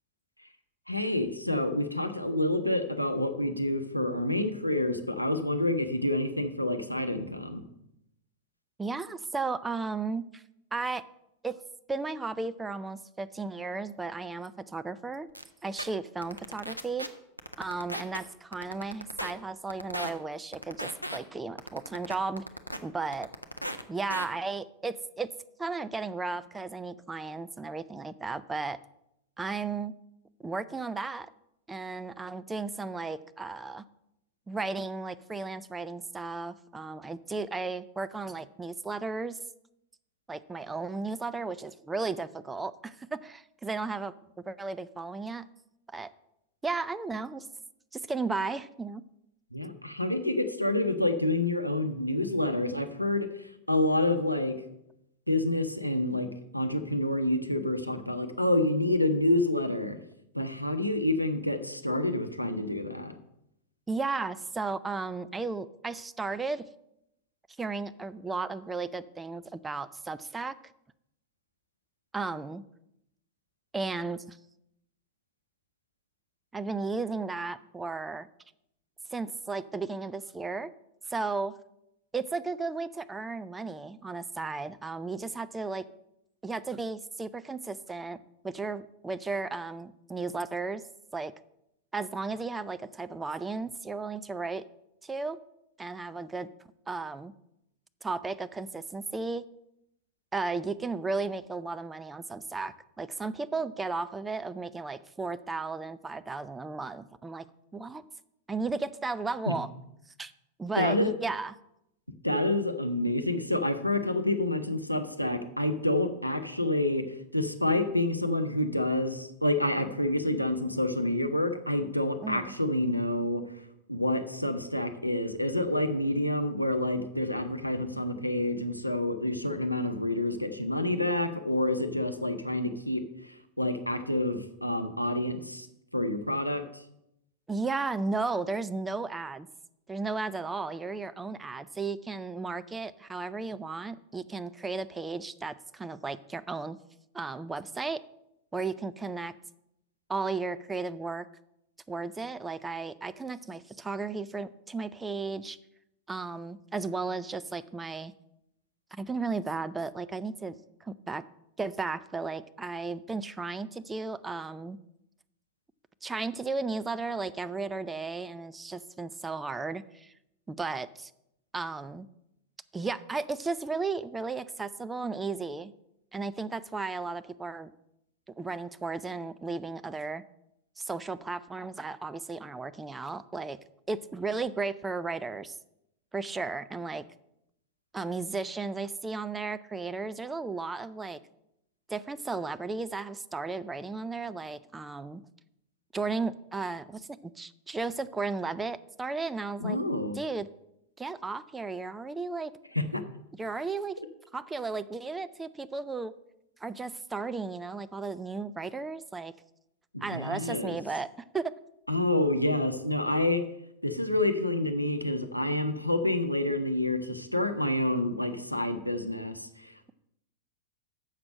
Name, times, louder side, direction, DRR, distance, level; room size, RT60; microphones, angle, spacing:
voice 1, 0.9-7.6 49.5-54.6 55.3-56.3 56.5-60.0 60.3-63.1 109.5-109.6 110.8-111.1 112.2-117.0 117.3-123.4 123.9-135.7 135.9-136.8 199.6-200.2 202.7-203.0 209.9-210.8 211.9-213.4 213.8-219.9, left 1 dB, 90° left, 9 dB, 0.7 m, -28 dB
voice 2, 8.8-10.4 10.7-11.0 11.4-11.6 11.9-15.3 15.6-17.1 17.6-22.4 22.8-23.3 23.9-25.3 25.6-28.8 29.4-29.9 30.4-31.3 31.7-33.8 34.5-39.4 40.3-44.1 44.5-45.4 45.9-46.1 46.6-47.5 47.9-49.0 63.9-66.6 67.6-70.5 72.1-72.6 73.7-74.4 76.5-78.3 79.1-80.7 81.1-81.6 82.1-85.9 86.4-88.2 88.4-90.8 91.1-91.3 91.9-94.6 95.0-95.4 95.8-96.5 96.9-97.3 98.0-99.5 100.3-107.4 107.7-108.0 108.5-109.7 110.2-110.3 110.6-111.6 122.2-122.5 137.5-139.5 139.9-146.8 147.1-148.0 148.5-149.4 150.1-151.3 151.9-155.6 156.1-158.1 158.9-160.5 160.8-161.2 161.6-164.8 166.0-170.1 170.5-171.1 171.5-172.1 172.7-175.7 176.1-177.7 178.4-180.2 180.8-183.6 183.9-185.6 186.1-187.1 187.9-191.2 191.9-195.2 195.9-199.8 200.1-200.5 201.0-202.5 203.4-204.0 204.3-206.1 206.6-209.3 210.0-211.1 211.3-211.6, right 4 dB, 10° right, 12 dB, 0.4 m, -34 dB
sound 1, 15.3-15.4 15.8-15.9 16.2-17.1 17.4-18.2 18.5-19.3 19.7-20.1 20.5-21.2 21.6-22.8 23.1-23.8 24.1-24.3, equal, 90° right, 0.6 m, -35 dB
7.4 x 6.0 x 6.5 m, 0.81 s
figure-of-eight pair, 90°, 0 cm